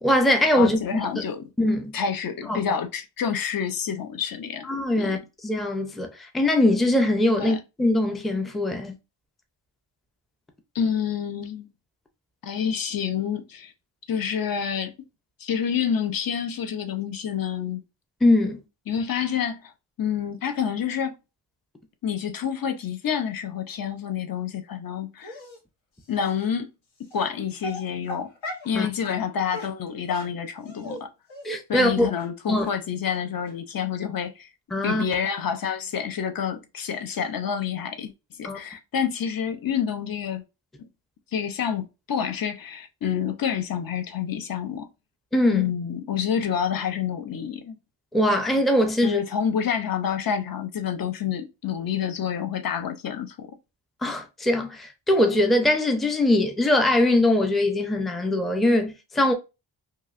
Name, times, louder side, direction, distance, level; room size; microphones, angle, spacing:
voice 1, 0.0-0.8 1.6-2.0 2.5-2.6 4.7-9.0 18.2-18.6 28.7-28.9 31.4-32.1 32.5-32.7 34.7-35.0 38.4-38.6 45.3-45.6 48.1-49.2 54.0-59.3, left 1 dB, ahead, 0.4 m, -22 dB
voice 2, 0.6-1.4 1.9-4.7 5.0-5.1 7.4-7.6 10.7-11.7 12.4-13.7 14.1-14.9 15.4-17.8 18.9-19.7 20.0-21.1 22.0-25.4 26.1-26.7 27.1-28.3 28.6-31.1 31.7-34.5 34.8-38.1 38.4-40.4 41.3-44.9 45.5-47.7 49.0-53.5, left 7 dB, 50° left, 0.6 m, -28 dB
Dog, 25.2-25.6 26.2-26.3 27.1-27.2 27.6-28.7 29.0-29.2 29.5-31.0 31.3-31.4 31.7-31.8 32.2-32.3 32.6-32.7 33.1-33.2 33.5-33.6, left 1 dB, 80° left, 1.1 m, -38 dB
3.0 x 2.7 x 2.4 m
wide cardioid pair, 115°, 46 cm